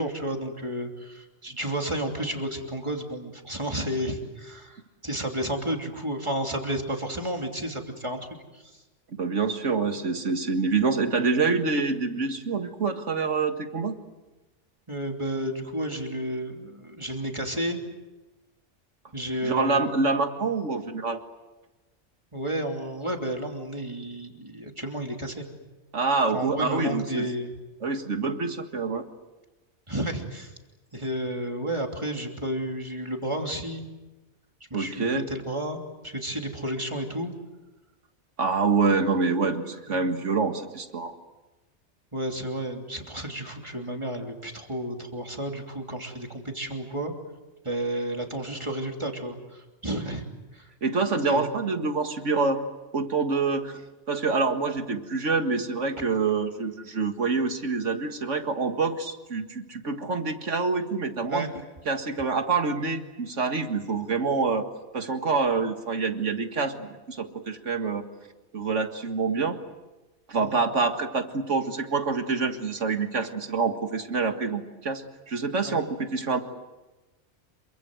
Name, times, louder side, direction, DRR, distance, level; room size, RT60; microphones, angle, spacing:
voice 1, 0.0-8.2 8.5-8.8 14.9-17.8 19.1-19.9 22.3-25.4 26.3-27.5 29.9-30.5 30.9-33.8 34.7-37.3 39.9-40.1 42.1-47.1 47.6-50.2 50.5-50.7 51.3-51.5 61.3-61.5 70.4-70.6 75.6-75.8, right 1 dB, 25° right, 2 dB, 3.1 m, -32 dB
voice 2, 9.2-13.9 19.4-21.2 25.9-27.3 27.8-29.0 34.7-35.3 38.4-41.2 50.8-52.6 52.9-53.8 54.1-61.5 61.9-64.7 64.9-68.0 68.5-69.6 70.3-76.4, right 4 dB, 80° right, 6 dB, 2.2 m, -26 dB
27.5 x 24.0 x 7.9 m, 1.1 s
omnidirectional pair, 1.2 m